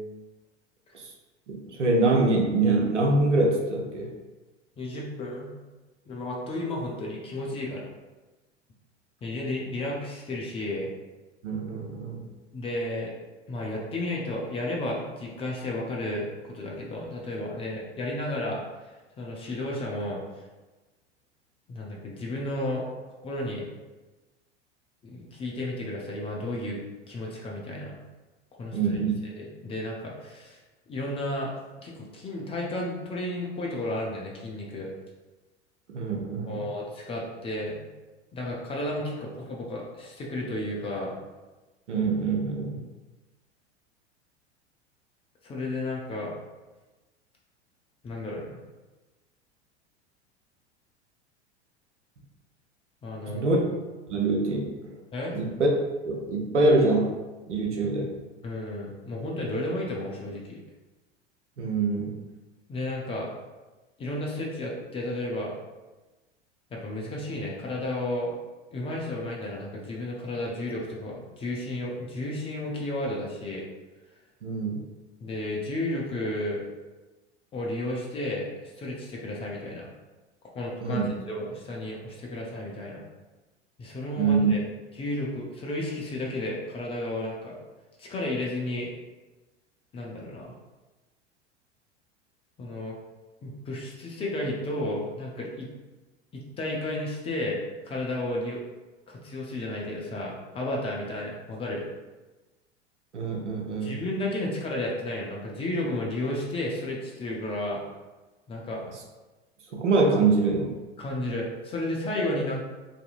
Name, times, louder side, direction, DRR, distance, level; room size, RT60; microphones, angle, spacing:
voice 1, 1.5-4.1 11.4-12.3 28.7-29.2 35.9-36.6 41.9-42.8 53.2-53.6 54.1-54.7 55.3-55.7 56.0-57.1 57.5-58.1 61.6-62.2 74.4-74.8 80.8-81.1 84.2-84.5 103.1-104.0 109.7-110.7, right 3 dB, 85° right, 0 dB, 0.6 m, -24 dB
voice 2, 4.8-5.5 6.1-7.9 9.2-10.9 12.5-13.1 13.5-18.6 19.2-20.2 21.7-22.9 23.2-23.7 25.0-26.8 27.1-27.9 28.6-29.0 29.2-30.6 30.9-31.5 31.8-34.9 36.5-37.9 38.3-41.1 45.4-46.3 48.0-48.6 53.0-53.6 55.1-55.4 58.4-60.6 62.7-63.3 64.0-65.5 66.7-68.3 68.7-73.6 75.2-76.6 77.5-79.9 80.5-83.0 83.8-84.6 85.0-87.6 88.0-88.9 89.9-90.5 92.6-92.9 93.4-95.7 96.3-97.6 97.8-98.6 99.1-101.8 103.8-107.8 108.5-108.8 111.0-112.6, left 1 dB, 15° left, -3 dB, 0.4 m, -32 dB
2.6 x 2.5 x 2.3 m, 1.2 s
figure-of-eight pair, 85°, 35 cm